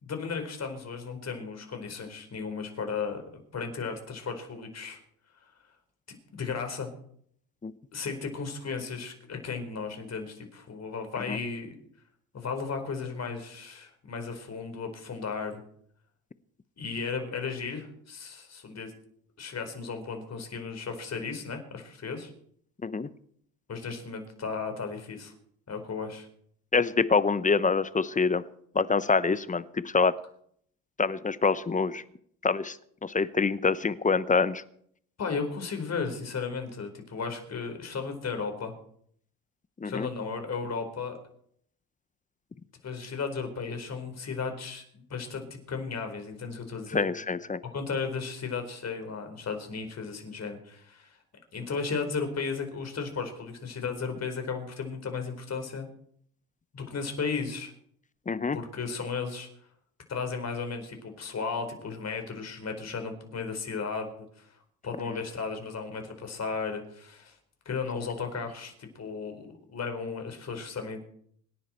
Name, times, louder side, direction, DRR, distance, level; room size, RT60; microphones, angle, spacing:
voice 1, 0.0-5.0 6.1-6.9 7.9-11.7 12.3-15.6 16.8-18.9 19.4-22.3 23.7-25.3 25.7-26.3 35.2-38.7 39.8-41.2 42.8-47.0 47.6-51.2 51.5-55.9 56.7-57.7 58.5-59.5 60.1-64.5 64.8-67.4 67.6-71.0, left 5 dB, 35° left, 5 dB, 4.6 m, -35 dB
voice 2, 26.7-28.4 28.7-30.1 31.0-32.0 32.4-32.8 33.0-34.6 39.8-40.1 46.9-47.6 58.3-58.6, left 4 dB, 20° left, 16 dB, 0.9 m, -25 dB
26.0 x 10.5 x 4.5 m, 0.66 s
supercardioid pair, 80°, 42 cm